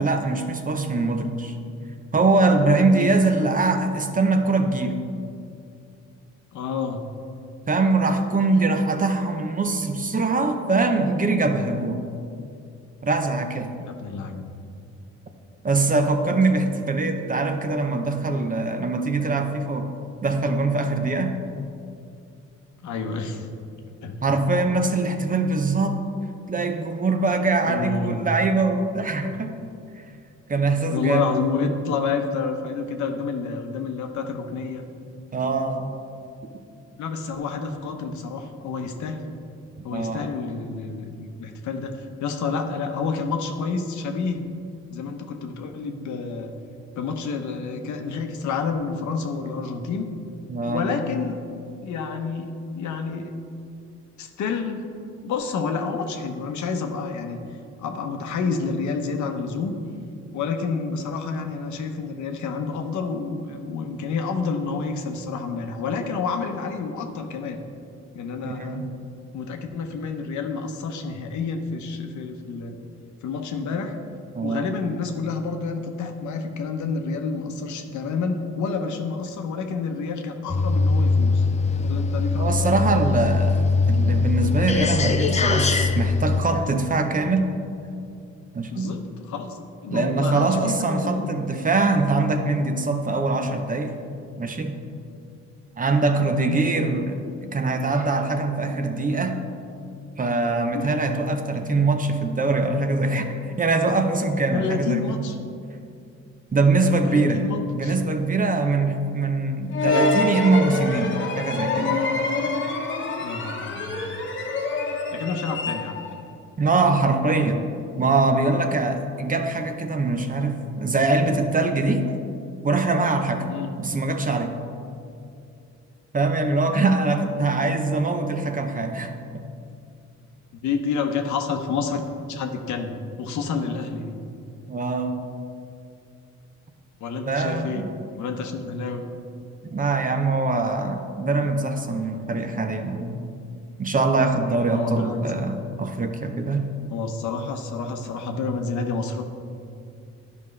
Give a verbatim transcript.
لا مش ميس باص من مودريتش. هو ابراهيم دياز اللي قعد استنى الكرة تجيله. اه. فاهم، راح كوندي راح قطعها من النص بسرعة، فاهم، جري جابها جول. رزعة كده. يا ابن اللعيبه. بس فكرني باحتفالية، عارف كده لما تدخل، لما تيجي تلعب فيفا وتدخل جون في آخر دقيقة. ايوه ايوه. حرفيا نفس الاحتفال بالظبط. تلاقي الجمهور بقى جاي عليك آه. واللعيبة وبتاع. كان إحساس والله العظيم، جامد. ويطلع بقى يفطر فايده كده قدام ال- قدام اللي هو بتاعت الركنيه. آه. لا بس هو هدف قاتل بصراحه، هو يستاهل. هو يستاهل ال- آه. ال- ال- الاحتفال ده. يا اسطى لا لا، هو كان ماتش كويس شبيه زي ما انت كنت بتقول لي ب- بماتش كا- نهائي كاس العالم من فرنسا والارجنتين. آه. ولكن يعني يعني ستيل. بص هو لا، هو ماتش حلو، انا مش عايز ابقى يعني ابقى متحيز للريال زياده عن اللزوم. ولكن بصراحه يعني انا شايف ان الريال كان عنده افضل و- وامكانيه افضل ان هو يكسب الصراحه امبارح، ولكن هو عمل اللي عليه واكتر كمان. يعني انا مم. متاكد مية في المية ان الريال ما اثرش نهائيا في الش- في في ال- في الماتش امبارح. وغالبا آه. الناس كلها برضه يعني تتفق معايا في الكلام ده، ان الريال ما اثرش تماما ولا برشلونه اثر، ولكن الريال كان اقرب ان هو يفوز. ولا انت ليك هو راي تاني؟ الصراحة ال- اللي بالنسبة لي ريال مدريد خلاص محتاج خط دفاع كامل. ماشي. بالظبط، خلاص لأن ما خلاص عادش في أصلا حاجه. خط الدفاع أنت عندك مندي اتصاب في أول عشر دقايق. ماشي. عندك روديجير كان هيتعدى على الحكم في آخر دقيقة. فمتهيألي هيتوقف ثلاثين ماتش في الدوري ولا حاجة زي كده. يعني هيتوقف موسم كامل حاجة زي ثلاثين كده. ماتش. ده بنسبة كبيرة. ثلاثين ماتش. بنسبة كبيرة من من ثلاثين يا إما موسمين حاجة زي كده. يا نهار ابيض، ده كده مش هلعب تاني يا عم. لا حرفيا، ما بيقول لك جاب حاجة كده مش عارف زي علبة التلج دي، وراح رماها على الحكم مم. بس ما جاتش عليه. فاهم يعني اللي هو كان انا كنت عايز اموت الحكم حاجة. دي دي لو جت حصلت في مصر مش حد يتكلم، وخصوصا للاهلي. اه. ولا انت شايف ايه؟ ف ولا انت شايف اهلاوي؟ لا يا عم، هو بيراميدز احسن فريق حاليا. ان شاء الله ياخد دوري اه ابطال بيراميدز. آه، افريقيا كده. هو الصراحه الصراحه الصراحه بيراميدز نادي مصر.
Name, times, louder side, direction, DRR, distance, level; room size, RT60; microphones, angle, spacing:
voice 1, 0.0-1.6 2.1-5.0 7.7-12.0 13.0-13.7 15.6-19.9 20.2-21.3 24.2-26.0 26.5-29.5 30.5-31.5 35.3-36.0 39.9-40.3 50.5-50.9 68.4-68.9 74.3-74.7 82.4-83.6 83.9-87.5 88.5-88.9 89.9-94.0 94.4-94.8 95.8-97.2 97.4-99.4 100.2-105.2 106.5-112.0 116.6-117.7 118.0-122.1 122.6-123.5 123.8-124.6 126.1-129.5 134.7-135.2 137.3-137.9 139.6-143.2 143.8-146.7, right 3 dB, 25° right, 6 dB, 0.6 m, -23 dB
voice 2, 6.5-7.1 13.8-14.5 22.8-23.5 24.0-24.2 27.6-28.4 30.9-34.8 37.0-39.2 39.8-44.4 44.9-46.5 46.9-50.1 50.7-51.4 51.8-53.3 54.2-54.8 55.2-57.4 57.8-59.7 60.3-67.6 68.1-68.9 69.3-72.8 73.2-74.0 74.4-81.4 81.8-82.8 88.7-91.3 96.4-96.6 100.7-100.9 104.5-105.4 107.1-107.9 113.2-114.2 115.1-116.0 123.5-123.7 130.6-132.0 132.3-134.2 137.0-137.8 138.2-139.0 144.7-145.4 146.9-149.2, left 5 dB, 70° left, 5 dB, 0.8 m, -29 dB
sound 1, 80.5-86.4, left 4 dB, 25° left, 0.4 m, -21 dB
sound 2, 109.7-116.2, left 2 dB, 40° left, 1.0 m, -26 dB
10.5 x 5.3 x 3.2 m, 2.5 s
cardioid pair, 90°, 30 cm